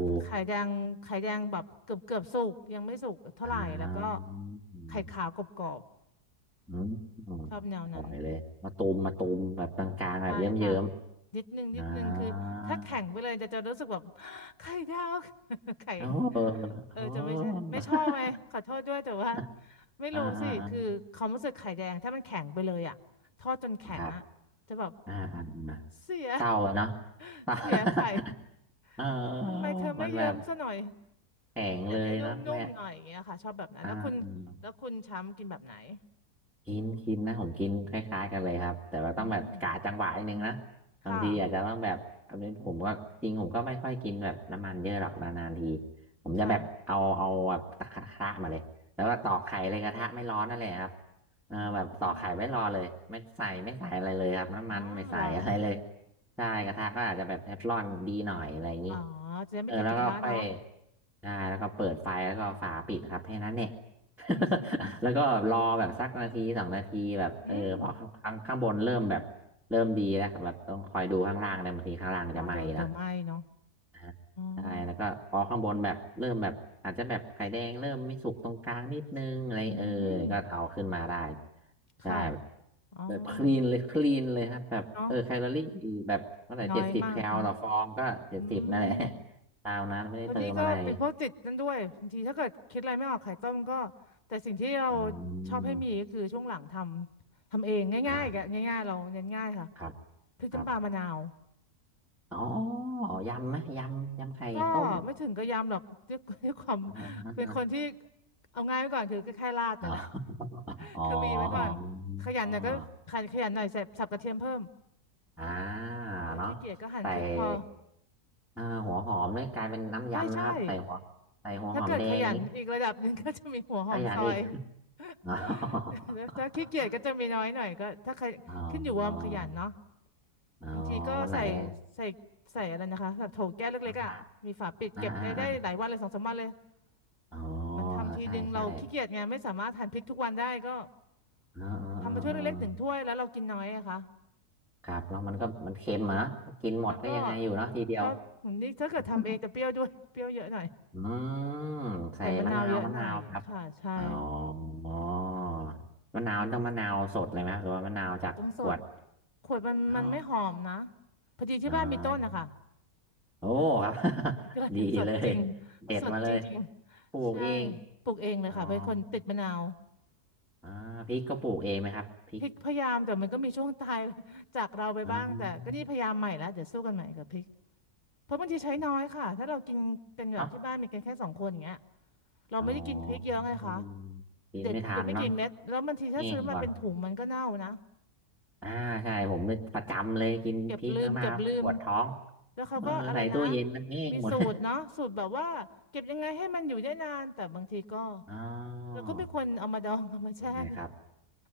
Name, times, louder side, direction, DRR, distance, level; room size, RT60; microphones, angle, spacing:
voice 1, 0.0-4.2 4.9-5.8 7.5-8.2 10.3-10.8 11.3-12.3 12.7-15.3 15.7-16.1 17.0-19.4 20.0-23.0 23.4-24.2 24.7-24.9 26.1-26.4 27.2-28.2 29.5-30.9 31.9-34.2 34.6-36.0 39.2-39.6 41.0-41.4 46.4-46.7 51.6-51.8 52.0-52.3 54.7-55.5 58.9-60.5 64.3-64.9 67.4-67.9 72.3-73.4 74.4-74.8 79.7-80.4 82.1-82.3 82.9-83.5 84.9-85.2 86.6-87.5 88.4-89.1 90.3-93.9 94.3-97.1 97.5-99.7 100.4-101.3 104.5-105.8 106.1-108.0 108.5-110.0 110.8-111.8 112.2-114.7 116.3-117.6 120.1-120.7 121.7-124.5 125.0-128.4 128.7-129.7 130.7-132.2 132.5-134.1 134.4-136.5 137.7-140.9 142.0-144.1 146.9-147.4 148.0-148.2 148.4-149.9 150.1-150.7 152.2-154.2 158.4-158.7 159.4-160.9 161.4-162.5 164.6-165.5 166.0-167.0 167.3-167.8 168.1-169.7 172.4-177.4 178.3-181.8 182.5-183.9 184.6-187.8 190.7-191.8 192.6-193.6 194.1-195.7 195.9-198.2 198.9-200.8, left 3 dB, 30° left, 10 dB, 1.1 m, -34 dB
voice 2, 3.4-5.1 6.7-7.0 7.3-7.5 7.9-10.9 11.7-12.9 16.0-18.2 19.3-19.4 20.1-20.8 24.0-24.1 25.1-25.8 26.4-26.9 27.5-28.2 29.0-30.4 31.6-32.7 33.8-34.5 36.7-40.6 41.0-45.8 46.2-48.6 49.0-51.0 51.5-55.8 56.4-59.0 59.7-60.6 61.2-63.8 64.2-69.3 69.7-72.9 73.9-74.1 74.6-81.4 82.0-82.4 83.1-89.1 89.6-91.0 94.9-95.8 98.1-98.3 99.8-99.9 100.5-100.7 102.3-105.0 106.9-107.6 109.8-112.8 115.4-116.7 117.0-117.6 118.6-121.0 121.4-122.5 123.9-124.6 125.2-126.0 126.3-126.4 128.5-129.5 130.6-131.7 134.1-134.2 135.0-135.6 137.3-138.8 141.6-142.7 144.8-148.1 149.2-149.4 150.9-153.4 154.0-155.8 156.1-158.8 159.9-160.2 161.7-162.2 163.4-165.4 165.9-166.4 167.1-167.8 168.5-168.9 170.6-172.4 175.0-175.8 180.4-180.5 182.6-184.2 184.5-185.3 186.2-186.7 188.6-192.1 192.8-194.5 198.3-199.2 200.5-200.9, right 1 dB, ahead, -4 dB, 2.0 m, -33 dB
26.5 x 22.5 x 9.5 m, 0.75 s
omnidirectional pair, 1.7 m